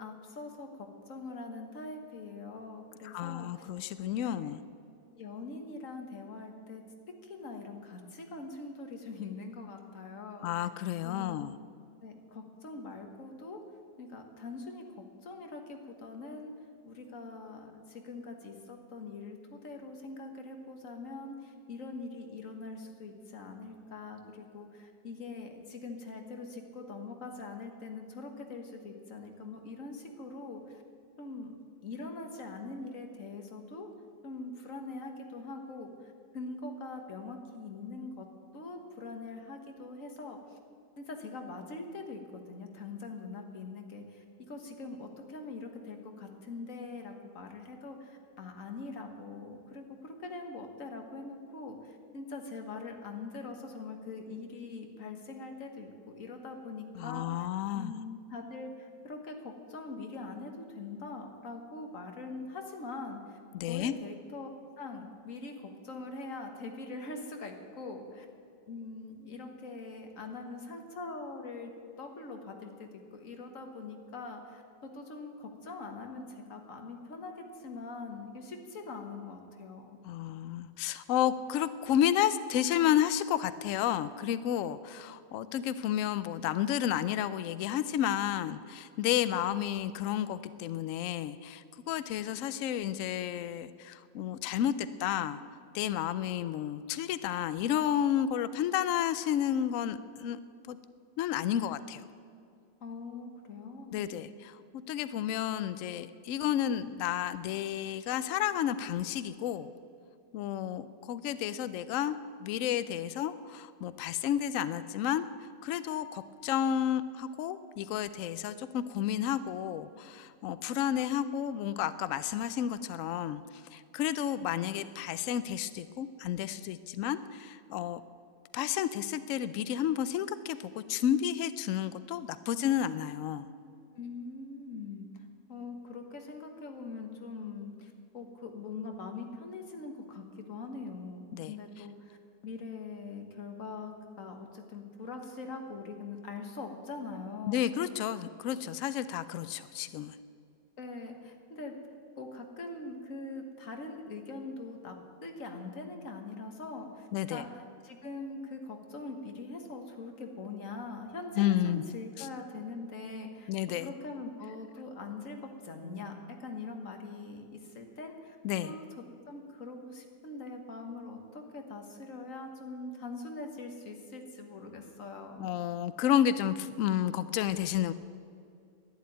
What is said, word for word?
앞서서 걱정을 하는 타입이에요. 그래서 아 그러시군요. 연인이랑 대화할 때 특히나 이런 가치관 충돌이 좀 있는 것 같아요. 아 이 그래요? 네. 걱정 말고도 그러니까 단순히 걱정이라기보다는 우리가 지금까지 있었던 일을 토대로 생각을 해 보자면 '이런 일이 일어날 수도 있지 않을까.' 그리고 '이게 지금 제대로 짚고 넘어가지 않을 때는 저렇게 될 수도 있지 않을까.' 뭐 이런 식으로 좀 일어나지 않은 일에 대해서도 좀 불안해하기도 하고 근거가 명확히 있는 것도 불안을 하기도 해서 진짜 제가 맞을 때도 있거든요. 당장 눈앞에 있는 게 "이거 지금 어떻게 하면 이렇게 될 것 같은데."라고 말을 해도 "아 아니라고." 그리고 "그렇게 되면 뭐 어때?"라고 해 놓고 진짜 제 말을 안 들어서 정말 그 일이 발생할 때도 있고 이러다 보니까 아. 음 다들 "그렇게 걱정 미리 안 해도 된다."라고 말은 하지만 저의 네. 캐릭터상 미리 걱정을 해야 대비를 할 수가 있고 음 이렇게 안 하면 상처를 더블로 받을 때도 있고 이러다 보니까 저도 좀 걱정 안 하면 제가 마음이 편하겠지만 이게 쉽지가 않은 것 같아요. 아. 어 그렇 고민하 되실 만하실 것 같아요. 그리고 어떻게 보면 뭐 남들은 아니라고 얘기하지만 내 마음이 그런 거기 때문에 그거에 대해서 사실 인제 어 '잘못됐다. 내 마음이 뭐 틀리다.' 이런 걸로 판단하시는 건 음 뭐 는 아닌 것 같아요. 어 그래요? 네네. 어떻게 보면 인제 이거는 나 내가 살아가는 방식이고 뭐 거기에 대해서 내가 미래에 대해서 뭐 발생되지 않았지만 그래도 걱정하고 이거에 대해서 쪼끔 고민하고 어 불안해하고 뭔가 아까 말씀하신 것처럼 그래도 만약에 발생될 수도 있고 안 될 수도 있지만 어 발생됐을 때를 미리 한번 생각해 보고 준비해 두는 것도 나쁘지는 않아요. 음. 어 그렇게 생각해 보면 좀 어 그 뭔가 마음이 편해지는 것 같기도 하네요. 네. 근데 또 미래의 결과가 어쨌든 불확실하고 우리는 알 수 없잖아요. 네 그렇죠. 그렇죠. 사실 다 그렇죠 지금은. 네. 근데 뭐 가끔 그 다른 의견도 납득이 안 되는 게 아니라서 네네. 그러니까 지금 그 걱정을 미리 해서 좋을 게 뭐냐. 현재를 좀 음음. 즐겨야 되는데 뭐 "그렇게 네네. 하면 너도 안 즐겁지 않냐." 약간 이런 말이 있을 땐 아 네. 저도 좀 그러고 싶은데 마음을 어떻게 다스려야 좀 단순해질 수 있을지 모르겠어요. 어 그런 게 좀 부 음 걱정이 되시는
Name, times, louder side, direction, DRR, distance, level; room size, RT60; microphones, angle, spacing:
voice 1, 0.0-3.7 4.2-4.6 5.1-6.8 7.2-10.7 11.0-11.5 12.0-13.6 14.0-16.5 16.8-30.8 31.2-31.5 31.8-33.9 34.2-38.3 38.5-40.6 41.0-57.5 57.7-63.4 63.7-64.5 64.8-68.2 68.7-71.7 72.0-80.0 102.8-104.2 133.9-135.1 135.5-142.2 142.4-147.6 150.8-151.7 152.2-155.0 155.2-163.5 163.8-165.4 165.6-168.4 168.6-168.9 169.3-175.5, left 3 dB, 50° left, 4 dB, 1.7 m, -43 dB
voice 2, 3.0-4.6 10.4-11.5 56.9-57.9 63.5-63.9 80.0-95.4 95.7-100.4 100.7-100.8 101.2-102.0 103.9-104.6 104.9-109.7 110.3-115.3 115.6-123.4 123.7-128.0 128.5-133.5 141.3-141.5 147.5-150.2 157.1-157.5 161.4-161.8 162.2-162.3 163.5-163.9 168.4-168.7 175.4-177.9, left 10 dB, 85° left, 14 dB, 0.7 m, -31 dB
11.5 x 10.5 x 9.3 m, 2.4 s
omnidirectional pair, 1.9 m